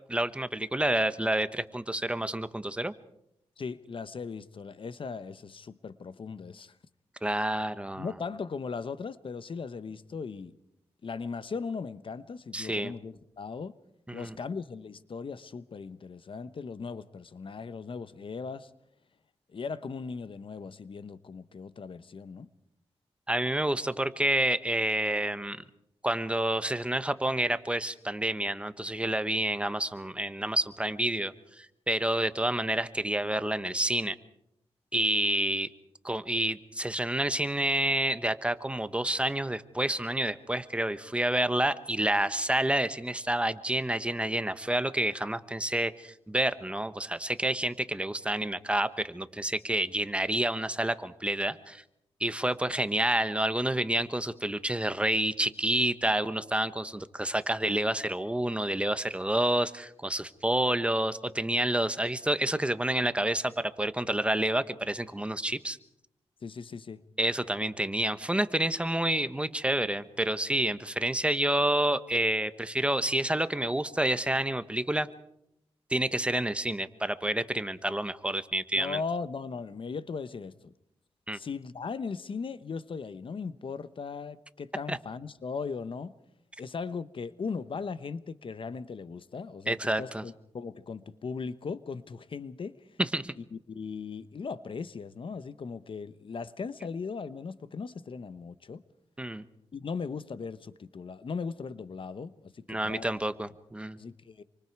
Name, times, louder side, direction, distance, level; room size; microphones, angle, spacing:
voice 1, 0.1-2.9 7.2-8.1 12.5-12.9 14.1-14.3 23.3-25.6 26.0-34.1 34.9-35.7 36.0-51.8 52.2-65.8 67.2-75.1 75.9-79.0 81.3-81.4 84.9-85.0 89.7-90.2 93.0-93.3 99.2-99.4 102.7-104.0, right 1 dB, 10° right, 1.1 m, -29 dB
voice 2, 3.6-6.8 8.0-10.5 11.0-13.8 14.1-18.7 19.5-22.5 66.4-67.0 78.8-80.7 81.3-86.1 86.6-93.0 93.4-98.8 99.7-103.1 104.0-104.4, left 5 dB, 55° left, 0.9 m, -38 dB
27.5 x 25.0 x 4.7 m
cardioid pair, 80°, 10 cm